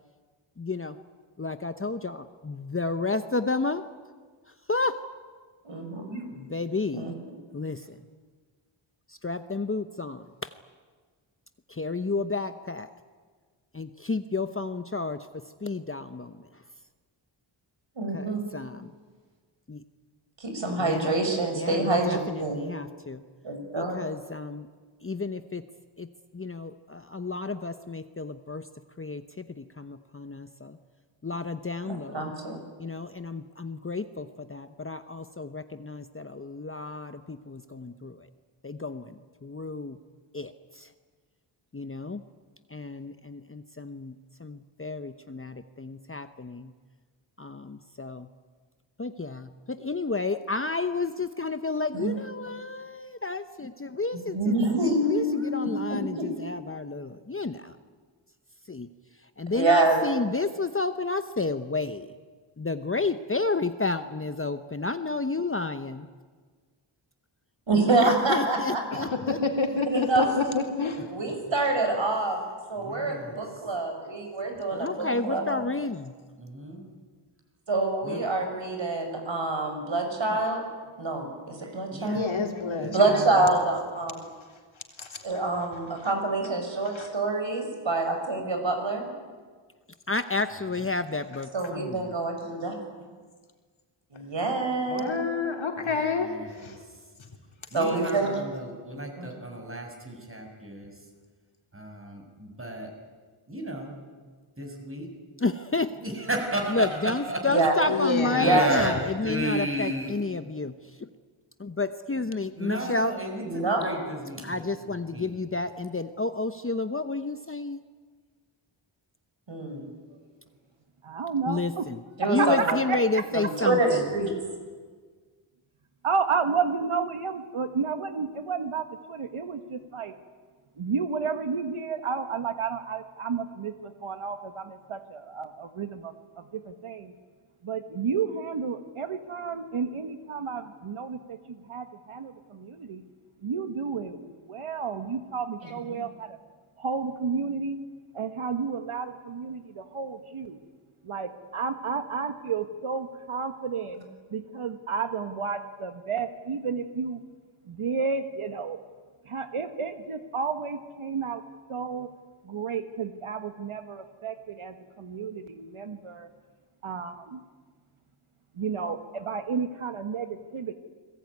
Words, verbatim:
you know, like I told y'all, the rest of the month, baby, listen, strap them boots on, carry you a backpack, and keep your phone charged for speed dial moments. Because um, you, keep some hydration, yeah, stay hydrated. Definitely have to, because um, even if it's it's you know, a, a lot of us may feel a burst of creativity come upon us, a lot of downloads, you know, and I'm I'm grateful for that. But I also recognize that a lot of people is going through it. They going through it, you know, and and and some some very traumatic things happening. Um, so, but yeah, but anyway, I was just kind of feeling like, you know what, I should, just, we should, just, we should get online and just have our little, you know, see. And then yeah. I seen this was open. I said, wait, the Great Fairy Fountain is open. I know you lying. We started off, so we're a book club. We, we're doing a book okay, club. Okay, what's our reading? So we are reading um, Bloodchild. No, is it Bloodchild? Yes, Bloodchild. Bloodchild. Um, um, a compilation of short stories by Octavia Butler. I actually have that book. So we've been going through that. Yeah. Uh, okay. So we like, the, like the on the last two chapters, um, but you know, this week. Look, don't don't yeah, stop on yeah, my yeah. time. It may not affect any of you. But excuse me, no, Michelle. No. I just wanted to give you that, and then oh oh Sheila, what were you saying? Hmm. I don't know. Listen, you was getting ready to say something. Oh, I, well, you know what? It, no, it wasn't. It wasn't about the Twitter. It was just like you, whatever you did. I, I like. I don't. I, I must miss what's going on because I'm in such a, a, a rhythm of, of different things. But you handle every time and any time I've noticed that you had to handle the community, you do it well. You taught me so well how to hold the community and how you allow the community to hold you. Like I'm, I, I feel so confident because I've been watched the best. Even if you did, you know, it, it just always came out so great because I was never affected as a community member. Um, you know, by any kind of negativity.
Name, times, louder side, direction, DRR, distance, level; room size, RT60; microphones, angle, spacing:
voice 1, 0.6-1.0 1.4-3.8 4.7-5.0 6.4-7.0 7.5-7.8 9.2-10.5 11.7-12.9 13.7-15.2 15.6-16.3 18.1-18.9 19.7-19.8 20.8-21.1 21.6-23.2 23.8-24.7 25.0-25.6 26.0-26.1 26.3-28.6 29.0-30.8 31.2-32.3 32.8-38.2 38.6-39.0 39.4-40.0 40.3-40.9 41.7-42.2 42.7-44.1 44.4-46.7 47.4-48.3 49.0-57.7 58.7-58.9 59.4-62.1 62.6-66.1 68.0-69.4 74.8-76.1 90.1-92.1 105.4-105.9 106.7-110.7 111.0-111.1 111.6-113.1 114.4-117.8 121.5-122.0 122.3-124.1, left 3 dB, 25° left, 9 dB, 0.9 m, -31 dB
voice 2, 5.6-6.2 6.9-7.1 18.0-18.5 20.4-22.6 23.4-23.9 31.8-32.6 51.9-52.1 54.1-56.3 59.5-60.0 67.7-69.0 69.9-70.3 71.1-72.4 72.7-75.6 77.7-80.6 81.0-82.3 82.9-84.2 85.2-89.1 91.5-92.8 94.1-95.2 97.7-98.4 99.2-99.3 107.4-107.7 108.4-108.7 113.4-113.8 119.5-119.8 122.2-122.8 123.4-124.3 145.6-146.0, right 2 dB, 60° right, 4 dB, 6.6 m, -26 dB
voice 3, 69.3-71.0 82.0-83.5 85.0-85.2 86.9-87.1 94.9-96.3 96.6-96.8 107.8-108.5 108.8-108.9, left 4 dB, 70° left, 3 dB, 3.7 m, -28 dB
voice 4, 72.8-73.4 74.7-75.7 76.4-76.8 78.0-78.2 81.9-82.3 82.7-82.9 90.6-90.9 95.8-96.7 97.7-100.9 101.7-102.9 103.5-103.9 104.6-105.1 106.0-106.9 107.3-107.7 108.3-110.2 112.5-115.4, right 1 dB, 25° right, 3 dB, 6.3 m, -33 dB
voice 5, 121.0-121.9 122.4-123.3 126.0-130.1 130.8-136.1 136.5-137.1 137.6-143.0 143.4-146.4 146.8-147.8 148.1-150.6 151.0-154.0 154.3-157.2 157.7-158.8 159.2-161.4 161.7-162.1 162.4-166.3 166.8-167.4 168.6-170.7, right 5 dB, 80° right, 8 dB, 1.6 m, -31 dB
29.5 x 21.0 x 9.6 m, 1.5 s
wide cardioid pair, 105°, 50 cm